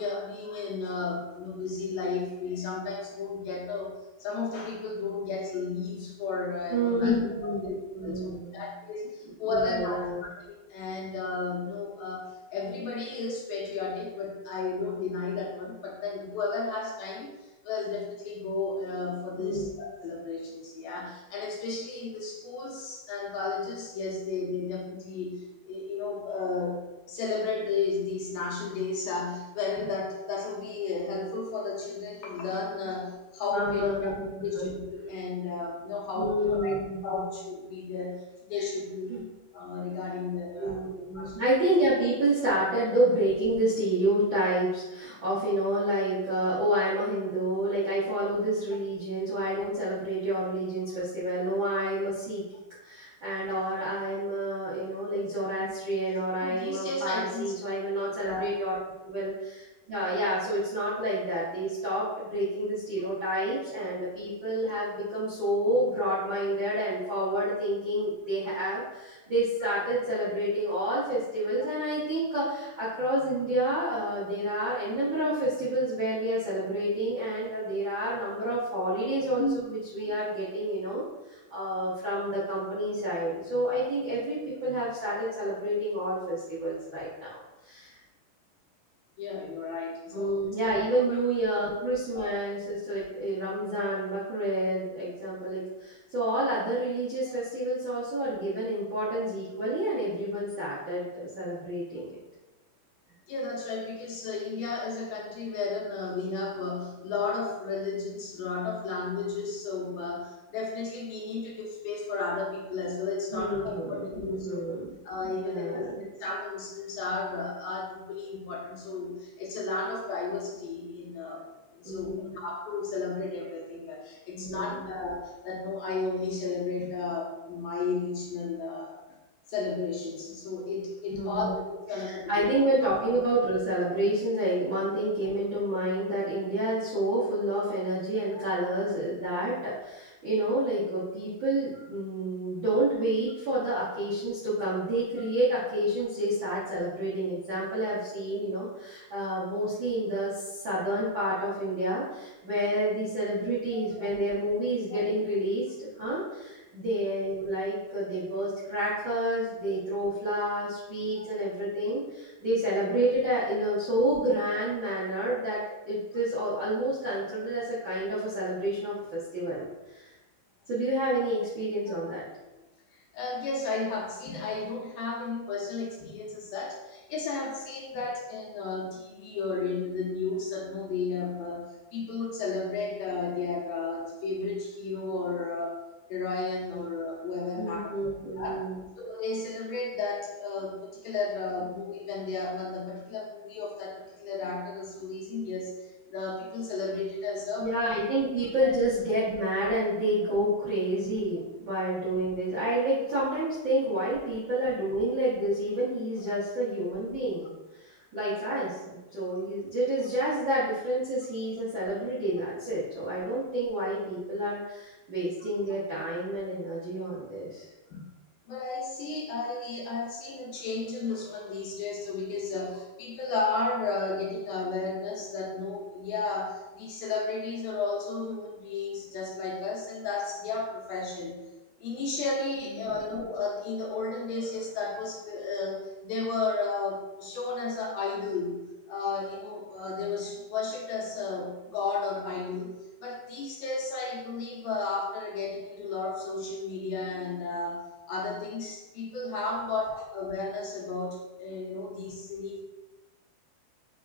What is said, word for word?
Yeah, being in uh, you know busy life, we sometimes don't get uh, some of the people don't get leaves for uh, you know bank holidays as well. So in that case, whoever has money and uh, you know uh, everybody is patriotic, but I don't deny that one. But then whoever has time, well, definitely go uh, for this uh, celebrations. Yeah, and especially in the schools and colleges, yes, they they definitely you know. Uh, celebrate these, these national days uh, wherein that that will be uh, helpful for the children to learn uh, how patriotic they should be and uh, you know how right thoughts should be there they should be uh, regarding their uh, national I think yeah, people started though breaking the stereotypes of you know like uh, oh, I'm a Hindu, like I follow this religion, so I don't celebrate your religion's festival. No, I'm a Sikh, and or I'm uh, you know like Zoroastrian, or I'm these a days. I can Parsi, so see I will not uh, celebrate your festival. Yeah, yeah. So it's not like that. They stopped breaking the stereotypes, and the people have become so broad-minded and forward-thinking. They have they started celebrating all festivals, and I think uh, across India uh, there are a number of festivals where we are celebrating, and uh, there are number of holidays also which we are getting. You know. Uh, from the company side, so I think every people have started celebrating all festivals right now. yeah, you're right. So Mm, yeah, even New Year, Christmas, it's like uh, Ramzan, Bakrid, example. Like, so all other religious festivals also are given importance equally, and everyone started celebrating it. yeah, that's right. Because uh, India is a country wherein uh, we have a lot of religions, lot of languages. So uh, definitely we need to give space for other people as well. It's not Hmm. comforting to do so. Hmm. Uh, even in Yeah. Islam, Muslims are uh, are equally important. So it's a land of diversity in. Uh, so we Hmm. have to celebrate everything. Uh, It's not Hmm. uh, that no, I only celebrate uh, my regional uh, celebrations. So it it all Hmm. depends on a I particular. think we're talking about re- celebrations. I, one thing came into mind that India is so full of energy and colors uh, that, you know, like uh, people mm, don't wait for the occasions to come. They create occasions, they start celebrating. Example, I've seen, you know, uh, mostly in the southern part of India, where the celebrities, when their movie is getting released, huh? They like uh, they burst crackers, they throw flowers, sweets, and everything. They celebrate it uh, in a so grand manner that it is al- almost considered as a kind of a celebration of a festival. So, do you have any experience on that? Uh, yes, I have seen. I don't have any personal experience as such. Yes, I have seen that in uh, T V or in the news that no, they have uh, people would celebrate uh, their uh, favorite hero or uh, heroine or uh, whoever actor they are. Mm-hmm. So they celebrate that uh, particular uh, movie when they are when the particular movie of that particular actor is releasing. Yes, the people celebrate it as a Yeah, I think people just get mad and they go crazy while doing this. I like sometimes think why people are doing like this. Even he's just a human being like us. So he, it is just that difference is he is a celebrity. That's it. So I don't think why people are wasting their time and energy on this. But I see, I I've seen a change in this one these days. So because uh, people are uh, getting awareness that no, yeah, these celebrities are also human beings just like us, and that's their profession. Initially, uh, you know, uh, in the olden days, yes, that was uh, they were uh, shown as a idol. Uh, you know, uh, they were worshipped as a god or idol. But these days, I believe uh, after getting into a lot of social media and uh, other things, people have got awareness about uh, you know these silly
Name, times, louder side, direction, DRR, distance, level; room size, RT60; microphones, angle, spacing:
voice 1, 0.0-7.8 8.0-10.0 10.5-34.1 34.4-36.8 37.0-39.3 39.5-40.9 41.1-41.4 56.4-57.5 58.2-58.5 79.4-79.5 89.2-90.4 91.1-91.2 103.3-114.7 115.0-129.0 129.5-131.6 131.9-132.6 141.7-141.8 154.0-154.1 154.9-155.0 161.2-161.3 171.1-171.2 173.1-185.8 186.1-188.6 189.0-197.7 198.6-198.7 217.9-218.1 218.5-231.4 231.8-242.7 243.0-252.6, left 4 dB, 75° left, -3 dB, 2.4 m, -33 dB
voice 2, 6.7-7.6 7.9-8.6 9.4-10.2 19.3-19.7 33.5-34.7 36.1-37.2 39.1-39.2 40.5-52.4 52.8-58.8 59.0-87.4 87.6-88.0 90.1-102.1 113.3-114.9 115.2-116.0 121.8-122.4 124.3-124.9 131.1-131.5 131.9-165.6 165.8-169.7 169.9-170.1 170.7-172.2 187.6-188.8 197.6-217.7 232.7-233.2, right 1 dB, 85° right, -11 dB, 1.0 m, -29 dB
5.3 x 3.6 x 2.4 m, 1.1 s
omnidirectional pair, 4.2 m